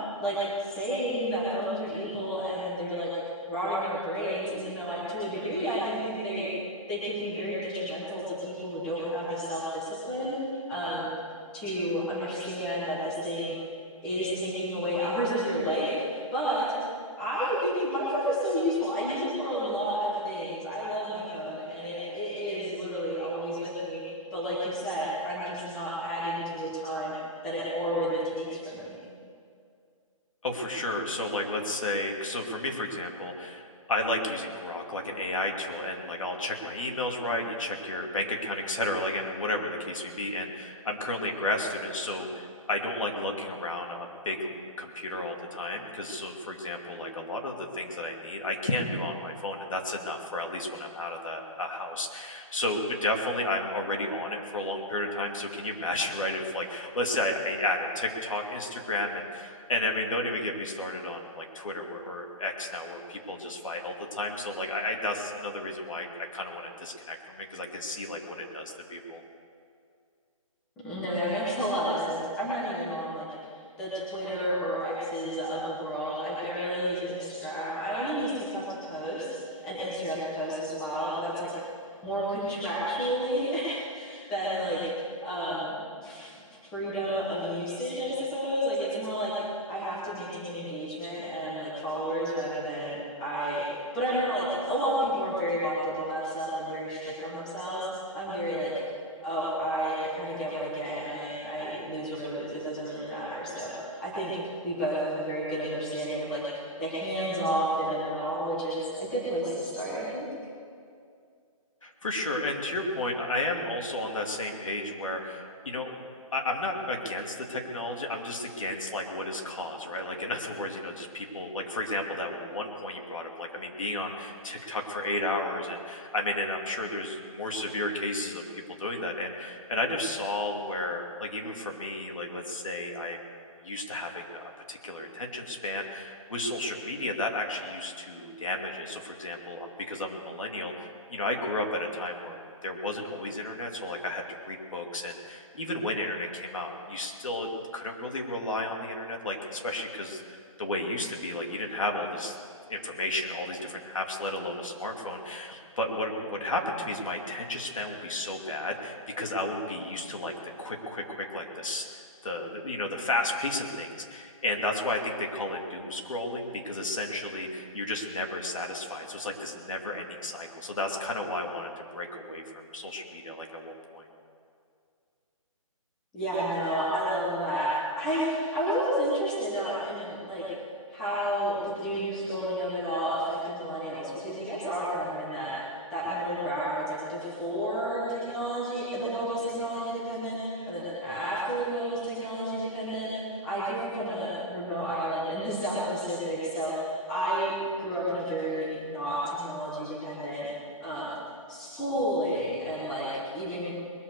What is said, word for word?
like, like saying that those are people and they're like rotting their brains, even though I, to a degree, I think they, they can be very detrimental to people who don't have the self-discipline um, to understand that this thing is taking away hours of your life. But I think my phone is so useful. I use it for a lot of things. I love my phone, and it, it is literally always with me. But like you said, I'm just not adding to the time that it already takes from me. Oh, for sure. So, like, let's say, so for me, for example, I like using Grok like an A I tool, and like I'll check my emails right, you check your bank account, et cetera. Like, and whatever the case may be. And I'm currently a grad student, so I don't like looking around on a big computer all the time. Because, so for example, like a lot of the things that I need, I can do on my phone, and that's enough for at least when I'm out of the uh, house. So definitely, I'm already on it for a long period of time. So can you imagine, right? If like, let's say I, I added TikTok, Instagram, and And I mean, don't even get me started on like Twitter or, or X now, where people just fight all the time. So like, I, I that's another reason why I, I kind of want to disconnect from it, because I can see like what it does to people. No, that makes a lot of sense. I'm not even on like the, the Twitter or X's of the world. I barely use Instagram. I only use TikTok to post and Instagram to post as well. That's like more contractually than like um, freedom of usage, I suppose. Like it's more like I have to maintain engagement and like followers rather than I. But I know like a lot of people are very locked up on that stuff and very strict on themselves. I'm very like, oh, I kind of get what I get and I, I lose what I lose. It doesn't really matter. So I think we both have a very good understanding of like, like the hands off and it all, which is a good place to start. For sure. And to your point, I am also on that same page where, you know, I, I'm not against the technology. I'm just against like what is caused, right? Like in other words, you know, just people like, for example, that one point you brought up, like, I mean, being on TikTok for eight hours, and I mean, and I'm sure there's more severe cases of people doing that. And and I just saw where, like, even for me, like, let's say I used to having a particular attention span with social media, that actually used to damage it. So, for example, um, because I'm a millennial, you know, I grew up at a time where there wasn't always internet, so like I had to read books, and even when internet came out, you still couldn't really rely on the internet, like especially because the way it used to be, like you didn't have all this information, all these different apps, let alone a smartphone. But what what happened to me is my attention span would be so bad because I would be used to like the quick, quick, quick, like this, the you know the fast pace of things. And that's why I think they call it doom scrolling, because essentially you're just never satisfied. So it's like this never-ending cycle. So that's kind of why I wanted to break away from social media, like at one point. Yeah, no, I love that. I I was always interested uh, in like how the doom scrolling of it all affected millennials, because you guys are kind of in that that middle ground where it's like before technology and then all was technology dependent, and then after it was technology dependent. I grew up on a remote island in the South Pacific, so I grew up in a very not technology dependent um, schooling and like even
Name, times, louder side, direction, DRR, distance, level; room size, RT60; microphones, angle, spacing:
voice 1, 0.2-3.1 3.5-6.5 6.9-11.1 11.5-13.6 14.0-16.7 17.2-24.0 24.3-27.2 27.4-29.0 70.8-73.5 73.8-81.5 82.0-84.8 85.2-93.6 93.9-98.7 99.2-104.4 104.6-106.4 106.8-110.3 176.1-180.4 180.9-185.5 185.9-200.5 200.8-201.1 201.5-203.1 203.3-203.8, equal, 5° left, -8 dB, 0.9 m, -31 dB
voice 2, 30.4-69.2 111.8-116.0 116.3-133.2 133.6-152.4 152.7-172.4 172.7-174.1, left 2 dB, 65° left, 2 dB, 2.6 m, -32 dB
21.5 x 7.5 x 6.7 m, 2.3 s
hypercardioid pair, 180°, 18 cm